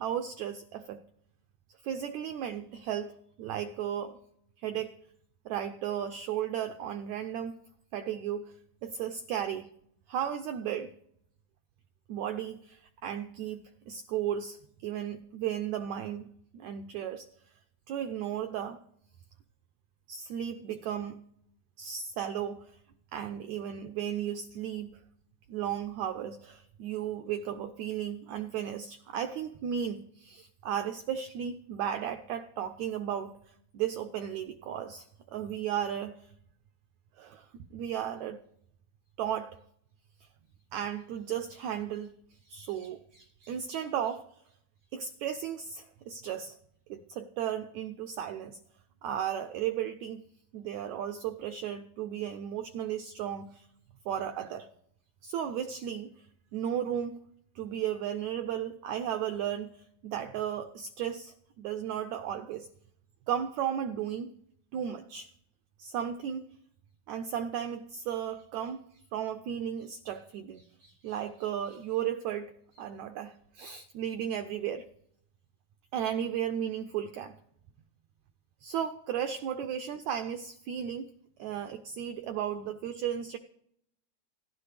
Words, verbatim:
how stress affect so physically mental health like uh, headache, right uh, shoulder on random fatigue. It's a scary. How is a build body and keep scores even when the mind and tears. To ignore the sleep become shallow and even when you sleep long hours you wake up a feeling unfinished. I think men are especially bad at uh, talking about this openly because uh, we are uh, we are uh, taught and to just handle so instead of expressing s- stress it's a turn into silence or irritability. They are also pressured to be emotionally strong for a other so which leave no room to be a vulnerable. I have a learned that uh, stress does not always come from a doing too much something and sometimes it's uh, come from a feeling stuck feeling like uh, your effort are not uh, leading everywhere and anywhere meaningful can so crush motivations I miss feeling uh, exceed about the future instead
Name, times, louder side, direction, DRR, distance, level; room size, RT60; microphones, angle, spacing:
voice 1, 0.0-1.0 1.8-4.2 4.6-5.0 5.4-7.6 7.9-8.4 8.8-9.7 10.1-10.9 12.1-13.6 13.9-17.3 17.9-18.8 20.1-21.2 21.8-22.7 23.1-25.0 25.5-33.3 33.7-36.3 37.2-38.4 39.2-39.6 40.2-40.3 40.7-42.1 42.4-44.3 44.9-46.6 46.9-48.6 49.0-50.2 50.5-53.7 54.0-54.7 55.2-56.3 56.5-57.2 57.5-62.7 63.3-64.3 64.7-65.3 65.8-66.4 67.1-68.8 69.1-74.8 75.9-77.4 78.6-81.1 81.4-83.4, right 9 dB, 85° right, 8 dB, 1.6 m, -35 dB
27.5 x 12.0 x 3.3 m, 0.71 s
omnidirectional pair, 4.1 m